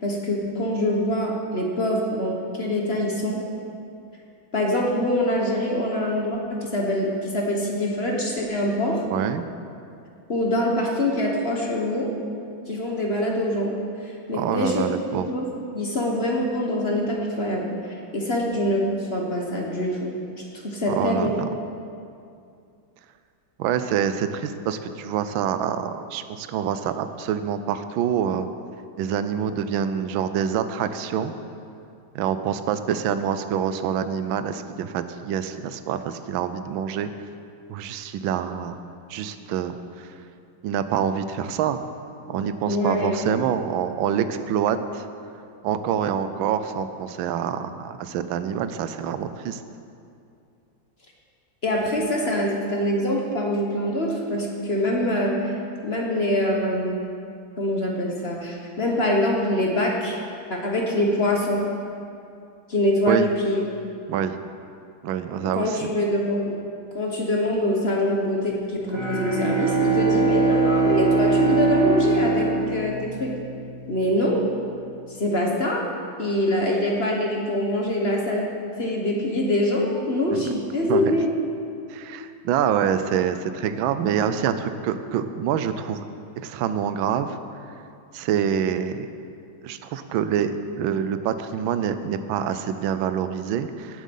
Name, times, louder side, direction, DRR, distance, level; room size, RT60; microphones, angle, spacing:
voice 1, 0.0-3.4 4.5-9.0 10.3-12.1 12.7-13.7 14.0-14.9 15.3-15.5 15.7-17.7 18.1-18.8 19.1-20.1 20.6-21.3 42.6-43.2 51.6-55.5 55.8-57.0 57.6-60.2 60.5-61.6 62.7-63.7 65.5-66.5 66.9-73.3 73.9-74.4 75.2-75.8 76.2-78.5 78.8-81.3, left 1 dB, 35° left, -1 dB, 1.4 m, -24 dB
voice 2, 9.1-9.5 14.3-15.3 20.9-21.5 23.6-28.5 29.0-31.3 32.1-37.1 37.7-38.8 39.1-40.1 40.6-41.8 42.3-45.0 45.6-49.6 63.1-63.3 64.1-64.3 65.0-65.9 80.3-80.4 80.9-81.0 81.9-86.0 86.4-87.4 88.1-89.1 89.6-94.0, right 8 dB, 80° right, 10 dB, 1.4 m, -26 dB
Bowed string instrument, 68.8-73.7, right 3 dB, 15° right, 1.7 m, -22 dB
17.5 x 7.5 x 5.5 m, 2.5 s
omnidirectional pair, 2.2 m